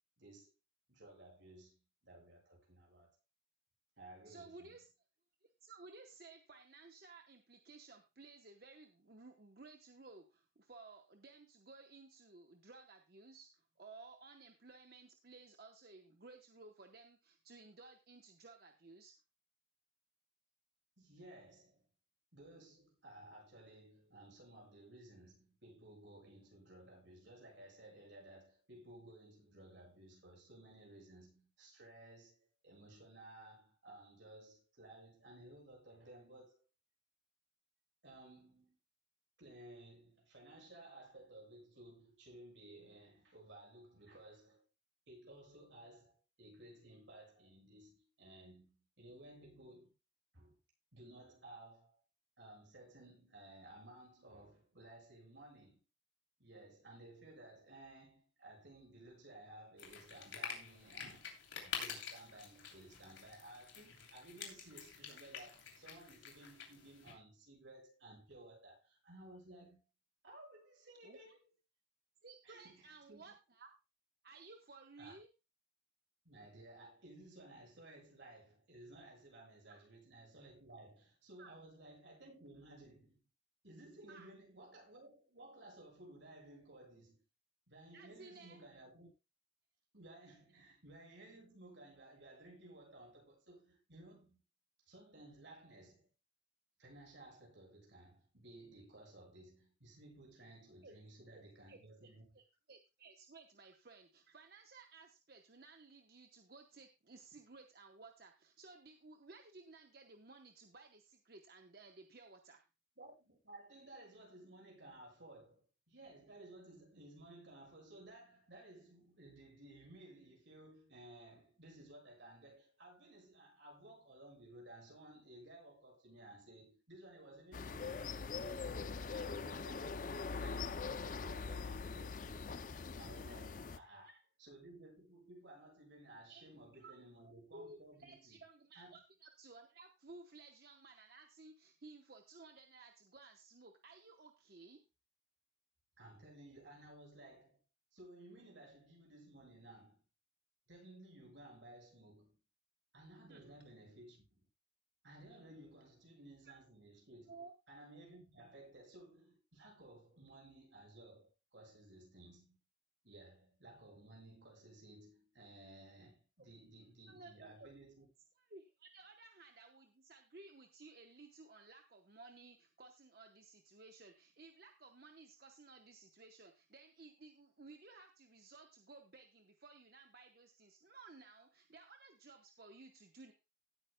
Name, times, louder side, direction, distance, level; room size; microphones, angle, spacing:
voice 1, 0.2-0.5 0.9-3.2 4.0-4.8 21.0-21.9 22.3-36.6 38.0-38.8 39.4-44.7 45.1-49.9 50.3-50.6 50.9-52.0 52.4-55.8 56.4-61.3 61.5-69.9 70.2-71.5 72.4-73.3 75.0-75.2 76.3-83.3 83.6-87.2 87.7-89.1 89.9-94.4 94.9-96.1 96.8-102.4 113.0-128.8 129.1-132.5 132.9-134.1 134.4-138.4 138.8-139.0 146.0-147.6 147.9-150.0 150.7-152.4 152.9-154.5 155.0-157.4 157.7-162.6 163.0-168.1, right 1 dB, 85° right, 6.8 m, -57 dB
voice 2, 4.2-4.8 5.6-19.2 71.0-71.2 72.2-73.7 74.2-75.3 79.7-79.8 81.4-81.5 84.1-84.3 87.9-88.6 100.8-100.9 101.3-101.4 101.7-102.4 102.7-112.6 133.8-134.2 136.3-136.5 136.7-137.0 137.5-144.8 153.3-153.4 157.3-157.5 167.1-167.7 168.4-183.3, right 3 dB, 55° right, 0.9 m, -57 dB
sound 1, 59.8-67.1, left 7 dB, 90° left, 3.1 m, -48 dB
sound 2, 127.5-133.8, left 4 dB, 45° left, 0.5 m, -43 dB
17.0 x 8.8 x 2.2 m
head